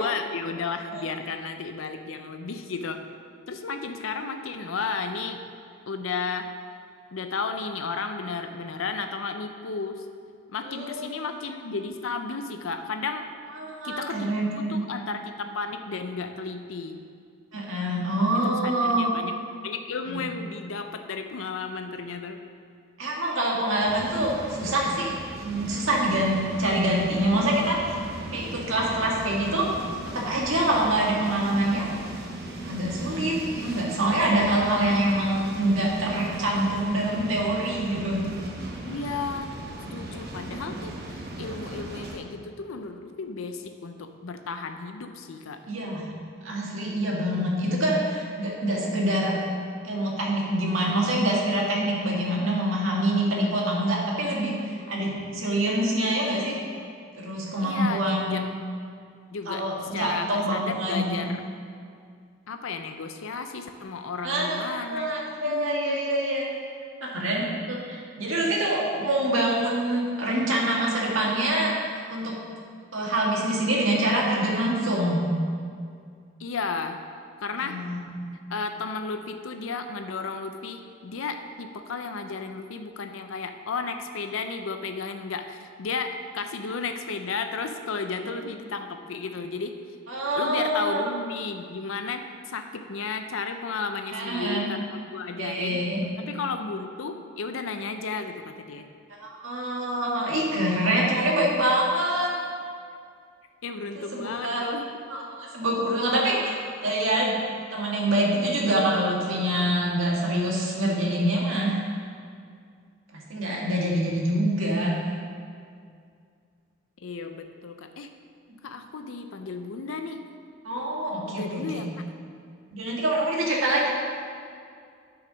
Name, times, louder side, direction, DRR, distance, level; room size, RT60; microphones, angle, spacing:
voice 1, 0.0-3.1 3.5-5.4 5.9-6.5 7.1-10.1 10.5-13.3 13.8-17.0 18.4-19.3 19.6-22.4 38.8-39.6 39.9-45.6 53.4-53.6 57.6-58.5 59.3-61.5 62.5-65.1 65.5-66.0 76.4-77.0 77.4-77.8 78.5-89.7 90.4-95.8 96.2-98.9 103.6-104.9 117.0-118.1 118.6-120.2 121.2-122.0, left 4 dB, 80° left, 7 dB, 0.5 m, -33 dB
voice 2, 10.7-11.1 13.6-14.8 17.5-19.1 20.1-20.2 23.0-25.2 25.4-27.8 28.3-29.7 30.0-31.9 32.6-38.2 45.7-46.1 46.4-49.3 49.8-56.6 57.2-58.4 59.5-61.2 64.2-66.5 67.0-71.7 72.1-72.3 72.9-75.2 77.6-78.1 90.1-91.1 94.1-94.7 95.4-96.0 99.2-102.3 104.0-104.6 105.1-107.3 107.7-111.8 113.1-115.1 120.6-121.8 122.7-123.9, right 1 dB, 80° right, -3 dB, 1.9 m, -25 dB
sound 1, 23.8-42.2, right 1 dB, 50° right, 1.0 m, -37 dB
9.5 x 4.8 x 6.2 m, 2.2 s
head